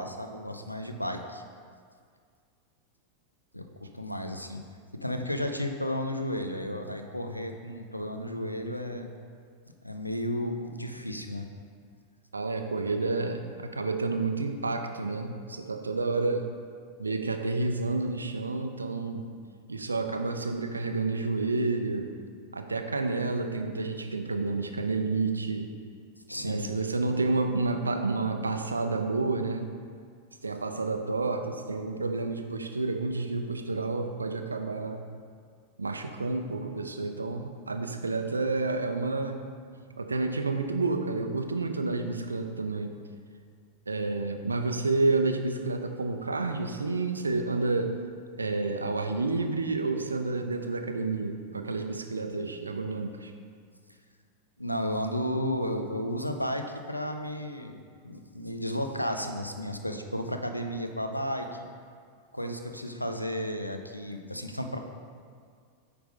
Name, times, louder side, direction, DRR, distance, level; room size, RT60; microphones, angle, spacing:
voice 1, 0.0-1.4 3.5-4.6 4.9-9.1 9.8-11.4 26.3-26.7 54.6-57.8 58.0-61.5 62.3-64.8, equal, 90° left, 5 dB, 0.5 m, -33 dB
voice 2, 12.3-16.5 17.0-19.3 19.7-22.1 22.5-25.7 26.4-29.7 30.4-35.0 35.8-39.4 40.0-42.9 43.9-47.9 48.4-53.3, right 3 dB, 80° right, 6 dB, 0.5 m, -30 dB
9.2 x 3.5 x 5.2 m, 2.1 s
figure-of-eight pair, 90°, 0 cm